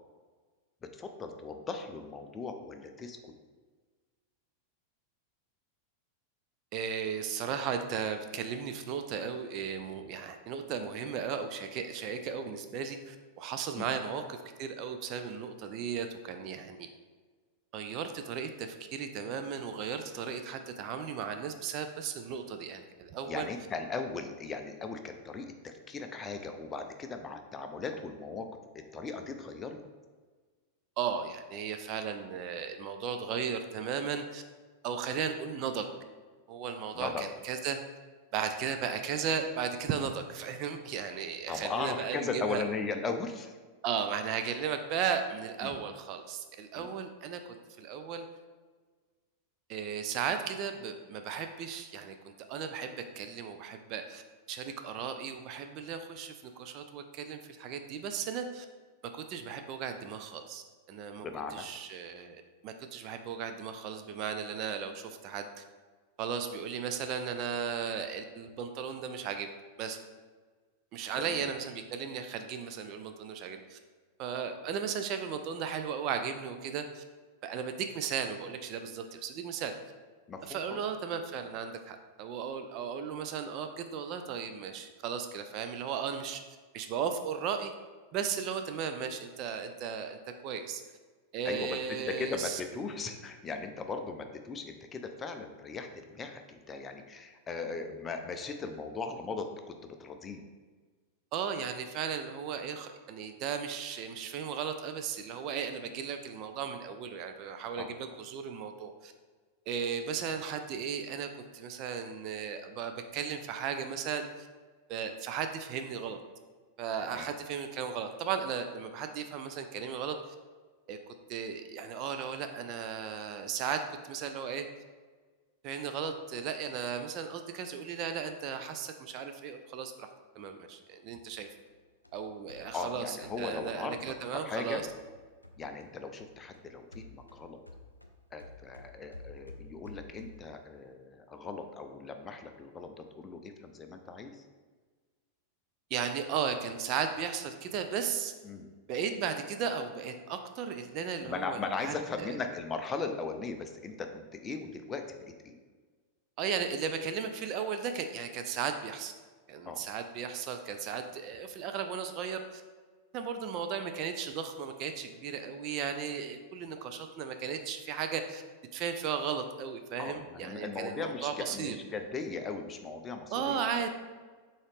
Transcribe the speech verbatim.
بتفضّل توضّح له الموضوع والّا تسكت؟ آآ الصراحة أنت بتكلّمني في نقطة أوي آآ م يعني نقطة مهمة أوي أو شاك شائكة أوي بالنسبة لي، وحصل معايا إمم. مواقف كتير أوي بسبب النقطة ديّة، وكان يعني غيّرت طريقة تفكيري تمامًا، وغيّرت طريقة حتى تعاملي مع الناس بسبب بس النقطة دي، يعني الأول يعني أنت الأول يعني الأول كانت طريقة تفكيرك حاجة وبعد كده مع التعاملات والمواقف الطريقة دي اتغيّرت؟ آه، يعني هي فعلًا آه، الموضوع اتغيّر تمامًا أو خلّينا نقول نضج، هو الموضوع نضج. كان كذا، بعد كده بقى كذا، بعد كده نضج فاهم؟ يعني طب خلّينا آه، بقى كذا نجيبها الأولانية الأول. آه، ما إحنا هاكلمك بقى من إمم. الأول خالص، إمم. الأول أنا كنت في الأول آآ، ساعات كده ب ما باحبش يعني كنت أنا باحب أتكلم وباحب أشارك آرائي وباحب اللي أنا أخش في نقاشات وأتكلم في الحاجات دي، بس أنا ما كنتش باحب وجع الدماغ خالص، أنا ما بمعنى؟ كنتش آه، ما كنتش باحب وجع الدماغ خالص، بمعنى اللي أنا لو شُفت حد خلاص بيقول لي مثلًا أنا البنطلون ده مش عاجبني مثلًا، مش عليّا أنا تمام. مثلًا بيكلمني خارجين مثلًا بيقول البنطلون ده مش عاجبني، فأنا مثلًا شايف البنطلون ده حلو أوي عاجبني وكده، فأنا بادّيك مثال ما باقولكش ده بالضبط، بس بادّيك مثال، مفهوم فأقول له: آه. "آه تمام فعلًا عندك حق." أو أقول أو أقول له مثلًا: "آه بجد والله طيب ماشي." خلاص كده فاهم، اللي هو آه أنا مش مش باوافقه الرأي، بس اللي هو تمام ماشي أنت أنت أنت كويس. أيوه، بس أنت كده آآ ما س اديتوش يعني أنت برضه ما اديتوش أنت كده فعلًا ريّحت دماغك، أنت يعني آآ م مشّيت الموضوع على مضض كنت بتراضيه. آه، يعني فعلًا اللي هو إيه خ يعني ده مش مش فاهمه غلط آه، بس اللي هو إيه أنا باجيب لك الموضوع من أوله، يعني باحاول آه. أجيب لك جذور الموضوع. آآ مثلًا حد إيه، أنا كنت مثلًا ب باتكلّم في حاجة مثلًا ف فحد فهمني غلط، تمام. فحد فهم الكلام غلط، طبعًا أنا لمّا حد يفهم مثلًا كلامي غلط آآ كنت يعني آه، اللي هو لأ أنا ساعات كنت مثلًا اللي هو إيه، فاهمني غلط، لأ أنا مثلًا قصدي كذا، يقول لي: "لا، لأ أنت حاسّك مش عارف إيه." أقول له: "خلاص براحتك، تمام ماشي، اللي أنت شايفه." أو آه، خلاص يعني أنت هو لو أنا أنا كده عارضك في تمام حاجة، خلاص. يعني أنت لو شُفت حد لو فهمك غلط آآ ف آآ آآ يقول لك أنت آآ غلط أو لمّح لك الغلط ده تقول له افهم زي ما أنت عايز؟ يعني آه، كان ساعات بيحصل كده، بس إمم. بقيت بعد كده أو بقيت أكتر اللي أنا اللي ما أنا هو ما أنا لو عايز حد أفهم منّك المرحلة الأولانية بس، أنت كنت إيه ودلوقتي بقيت إيه؟ آه، يعني اللي باكلّمك فيه الأول ده كان يعني كان ساعات بيحصل، كان آه. ساعات بيحصل، كان ساعات آآ في الأغلب وأنا صغير كان برضه المواضيع ما كانتش ضخمة، ما كانتش كبيرة أوي، يعني كل نقاشاتنا ما كانتش في حاجة تتفهم فيها غلط أوي، آه، فاهم؟ يعني م يعني كان المواضيع مش الموضوع ج بسيط. مش جدية أوي، مش مواضيع آه، مصيرية. عادي.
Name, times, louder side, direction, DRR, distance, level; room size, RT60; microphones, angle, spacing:
voice 1, 0.8-3.3 13.7-13.9 23.3-29.8 36.9-37.2 41.5-43.5 45.6-45.8 46.7-46.9 61.2-61.7 71.1-71.5 80.3-80.8 91.4-100.4 107.8-107.9 117.0-117.3 132.7-134.8 135.6-137.6 138.3-144.4 148.4-148.7 151.2-155.6 159.7-159.8 170.0-173.8, left 4 dB, 20° left, 6 dB, 0.4 m, -38 dB
voice 2, 6.7-16.9 17.7-23.5 31.0-34.4 34.8-35.9 36.5-37.8 38.3-42.6 43.8-48.3 49.7-52.1 52.5-54.2 54.5-58.7 59.0-60.6 60.9-61.3 61.5-62.4 62.6-65.6 66.2-69.5 69.8-70.0 70.9-73.8 74.2-77.0 77.4-79.7 80.5-86.4 86.7-87.7 88.1-90.8 91.3-92.6 101.3-109.1 109.7-114.3 114.9-116.2 116.8-120.2 120.9-124.7 125.6-130.1 130.4-131.5 132.1-134.8 145.9-148.3 148.9-152.3 156.4-159.1 159.5-162.6 163.1-168.4 168.7-171.8 173.3-173.9, right 7 dB, 40° right, 7 dB, 0.4 m, -36 dB
sound 1, 131.7-135.9 136.2-140.6, left 2 dB, 85° left, 0.3 m, -51 dB
4.0 x 3.7 x 3.3 m, 1.4 s
figure-of-eight pair, 90°, 0 cm